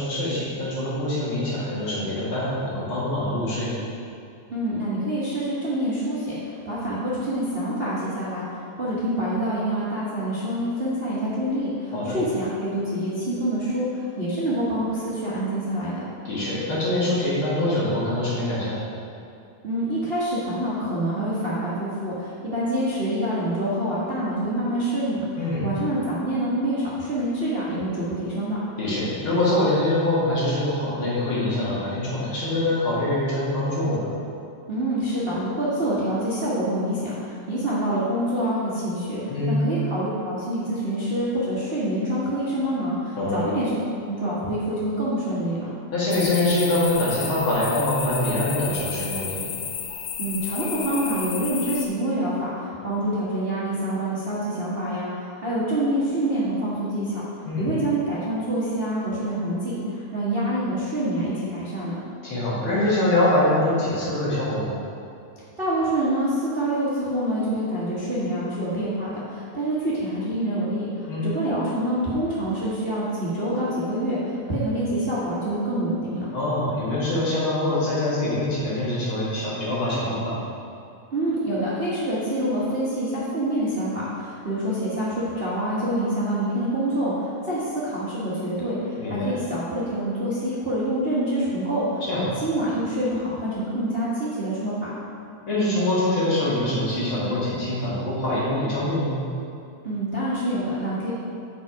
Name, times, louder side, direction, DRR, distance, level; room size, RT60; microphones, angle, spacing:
voice 1, 0.0-3.8 11.9-12.2 16.2-18.8 25.4-25.6 28.8-34.1 39.3-39.6 43.2-43.4 45.9-49.4 57.5-57.7 62.2-64.7 71.1-71.3 76.3-80.4 89.0-89.3 92.1-92.2 95.5-99.2, left 1 dB, 50° left, -8 dB, 2.6 m, -24 dB
voice 2, 4.5-16.0 19.6-28.6 34.7-43.8 44.1-45.7 50.2-62.0 65.6-76.3 81.1-94.9 99.8-101.1, right 1 dB, 90° right, -9 dB, 0.5 m, -26 dB
sound 1, 46.1-51.9, left 8 dB, 80° left, 1.3 m, -32 dB
7.3 x 5.7 x 4.9 m, 2.5 s
omnidirectional pair, 3.3 m